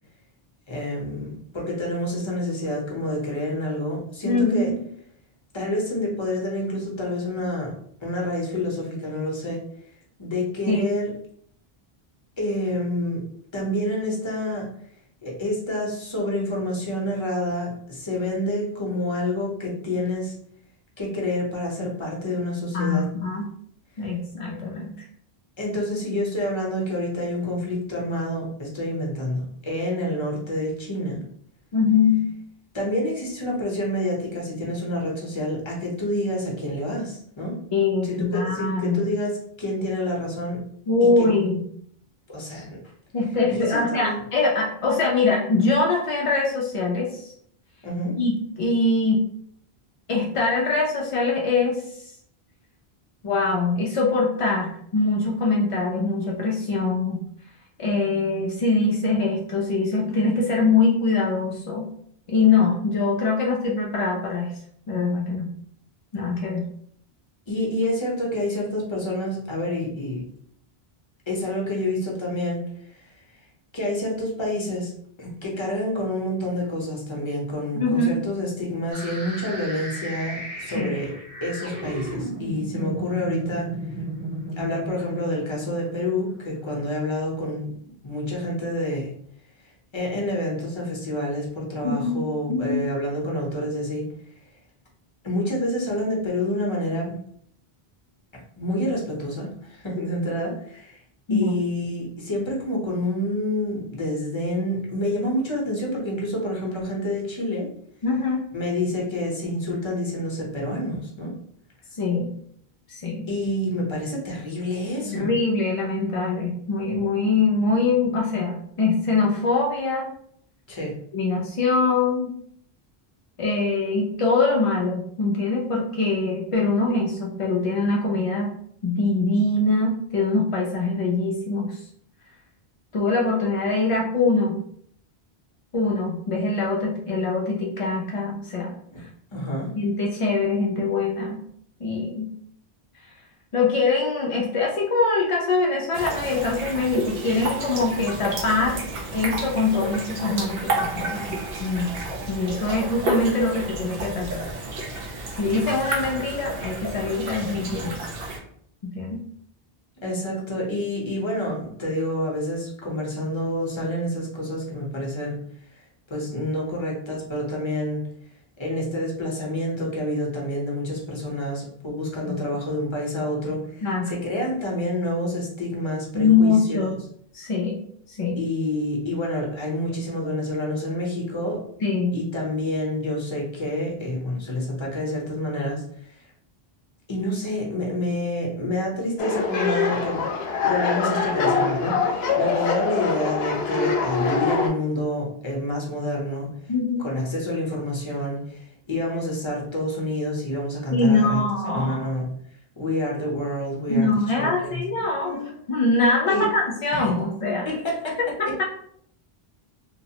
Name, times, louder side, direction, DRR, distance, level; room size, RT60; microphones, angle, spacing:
voice 1, 0.7-4.7 5.5-7.7 8.0-9.6 10.2-11.1 12.4-13.2 13.5-14.7 15.2-20.3 21.0-23.1 25.6-31.2 32.7-37.6 38.0-40.6 41.0-41.3 42.3-42.8 43.5-44.2 47.8-48.1 67.5-70.2 71.3-72.6 72.9-73.1 73.7-74.9 75.2-81.1 81.4-83.7 84.6-87.7 88.0-89.1 89.9-94.1 95.2-97.2 98.6-101.0 101.3-107.7 108.5-111.3 113.3-115.3 120.7-120.9 138.9-139.0 139.3-139.7 160.0-165.4 165.7-165.8 166.1-168.0 168.6-176.5 176.8-177.0 178.4-181.6 182.1-186.2 187.1-190.2 190.6-196.5 197.0-202.3 202.8-205.6 206.3-206.4 206.9-207.1 207.6-208.2, left 1 dB, 30° left, -3 dB, 0.7 m, -28 dB
voice 2, 4.2-4.8 10.7-10.8 22.7-23.5 24.0-24.9 31.7-32.3 37.7-39.0 40.9-41.6 43.1-47.3 48.2-48.3 48.6-49.2 50.1-51.8 53.2-57.2 57.8-61.9 62.3-64.5 64.9-65.5 66.1-66.7 77.8-78.2 80.7-80.9 82.7-82.9 91.8-92.8 101.3-101.6 108.0-108.4 111.9-112.3 112.9-113.3 115.0-120.1 121.1-122.3 123.4-128.5 128.8-131.8 132.9-134.6 135.7-138.7 139.0-139.1 139.8-141.4 141.8-142.3 143.5-151.9 152.3-154.5 155.3-158.1 159.0-159.2 173.8-174.1 176.1-176.9 177.3-177.8 178.1-178.4 181.8-182.2 196.7-197.1 200.9-202.1 203.9-207.7 208.4-208.6, left 3 dB, 55° left, -2 dB, 0.3 m, -23 dB
sound 1, 78.9-86.8, right 1 dB, 50° right, 1.1 m, -34 dB
sound 2, 145.9-158.4, right 2 dB, 70° right, 0.8 m, -31 dB
sound 3, 189.2-194.7, left 5 dB, 80° left, 0.8 m, -24 dB
3.0 x 2.0 x 2.7 m, 0.65 s
omnidirectional pair, 1.0 m